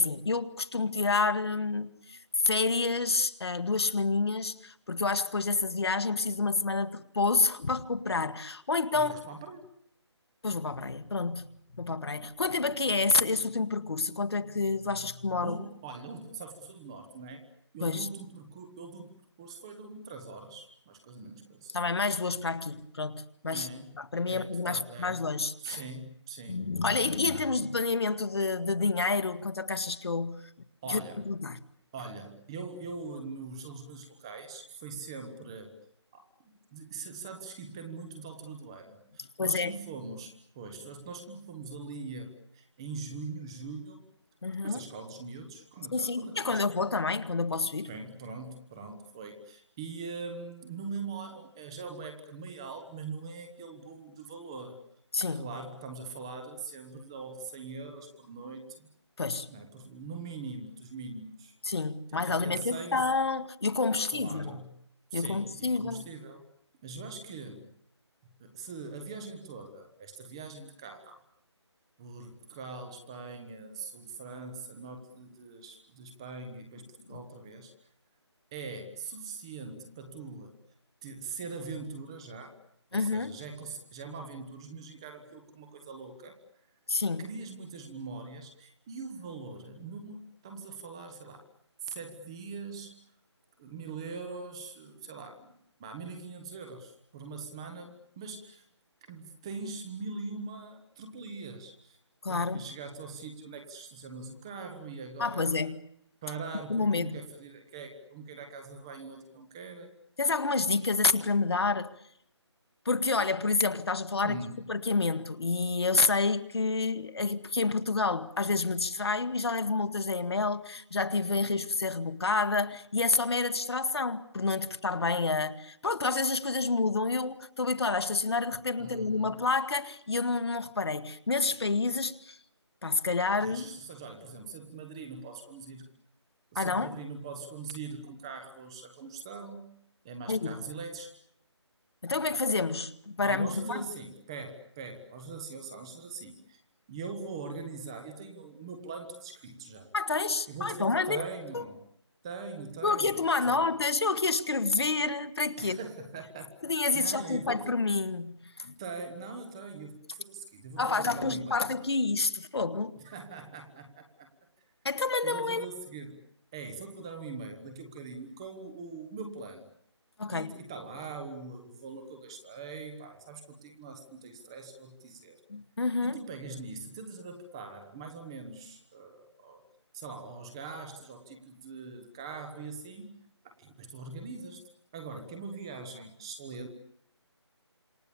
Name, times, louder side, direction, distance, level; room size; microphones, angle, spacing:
voice 1, 0.0-9.1 10.4-15.6 17.8-18.1 21.7-23.7 23.9-25.8 26.5-30.4 30.9-31.6 39.4-39.8 44.4-44.8 45.9-47.9 55.1-55.5 59.2-59.5 61.6-64.6 65.1-66.0 77.1-77.3 82.9-83.4 86.9-87.2 102.2-102.6 105.2-105.8 106.7-107.2 110.2-112.0 112.9-114.4 114.7-132.4 132.8-133.8 136.6-137.0 140.3-140.6 142.0-143.9 149.9-151.2 151.5-151.6 152.8-155.8 156.6-158.7 160.8-163.0 164.9-165.7 170.2-170.5 175.5-176.2, left 3 dB, 60° left, 1.7 m, -29 dB
voice 2, 8.9-9.6 15.4-17.4 17.7-19.1 19.4-21.7 23.4-23.9 24.2-25.3 25.6-26.7 30.8-31.2 31.9-35.8 36.1-44.0 44.4-46.6 47.9-54.8 55.3-58.9 59.5-61.5 62.1-63.1 64.1-64.7 65.1-66.5 66.8-67.7 68.4-71.2 72.0-77.7 78.5-80.5 81.0-82.6 82.9-86.4 87.2-91.4 91.8-92.9 93.6-95.5 95.8-98.6 99.1-102.0 102.3-105.6 106.2-109.9 114.2-114.6 128.8-129.3 133.4-135.9 136.5-139.8 140.0-141.1 143.2-146.6 146.9-149.9 150.5-151.8 152.2-153.6 155.6-156.5 156.9-157.8 158.8-161.7 163.0-164.3 165.2-166.2 166.5-169.7 170.3-175.4 176.0-179.6 179.9-183.2 183.4-184.6 184.9-186.7, right 4 dB, 10° right, 1.2 m, -42 dB
27.5 x 24.0 x 7.0 m
figure-of-eight pair, 175°, 15 cm